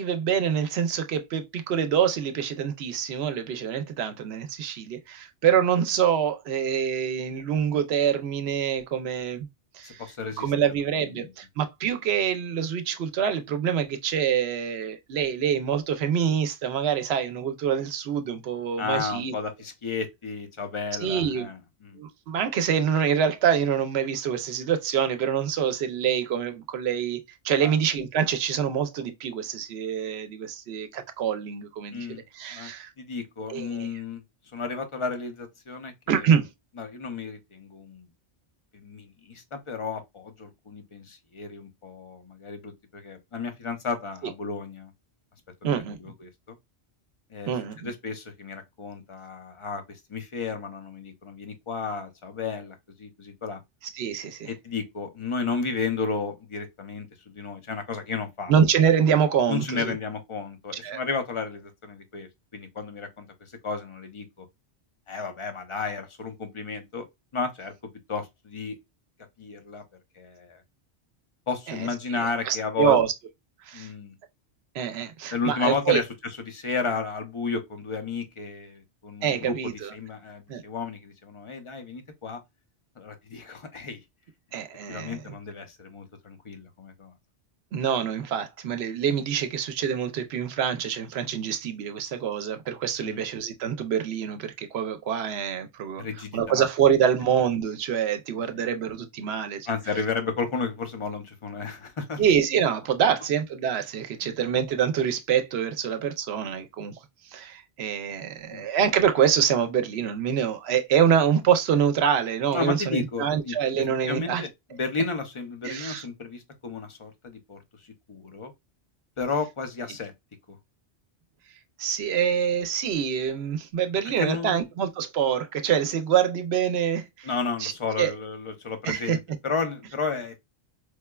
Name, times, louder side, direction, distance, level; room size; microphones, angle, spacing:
voice 1, 0.0-9.5 9.7-10.0 10.4-19.3 21.0-21.5 22.0-27.2 27.4-32.9 33.5-33.9 36.1-36.5 45.6-46.0 47.5-47.9 53.9-54.5 58.5-59.9 60.8-61.0 71.7-73.1 73.7-73.9 74.7-76.0 79.2-79.9 80.5-80.6 84.5-85.2 87.7-96.1 96.3-99.7 102.2-107.0 107.3-114.4 115.6-116.0 121.8-127.3 127.6-127.7 128.0-128.1 128.8-129.2, right 8 dB, 75° right, 0.8 m, -25 dB
voice 2, 9.8-10.7 11.2-11.3 18.8-22.0 27.6-27.7 31.9-32.2 32.5-32.7 33.0-34.2 34.5-36.3 36.8-38.1 38.7-44.9 45.6-46.5 47.3-47.5 47.8-53.6 54.5-58.5 59.5-64.3 65.1-67.1 67.3-67.7 68.1-68.8 69.4-69.8 70.2-70.6 71.5-73.0 73.7-74.1 75.3-82.4 83.0-84.0 84.9-87.1 93.0-93.2 96.0-96.6 98.5-98.6 99.7-102.2 104.2-104.3 108.5-108.7 112.5-117.6 118.1-118.5 119.2-120.1 120.5-120.6 124.2-124.6 127.2-130.4, left 4 dB, 35° left, 0.6 m, -33 dB
4.7 x 2.1 x 2.2 m
omnidirectional pair, 1.1 m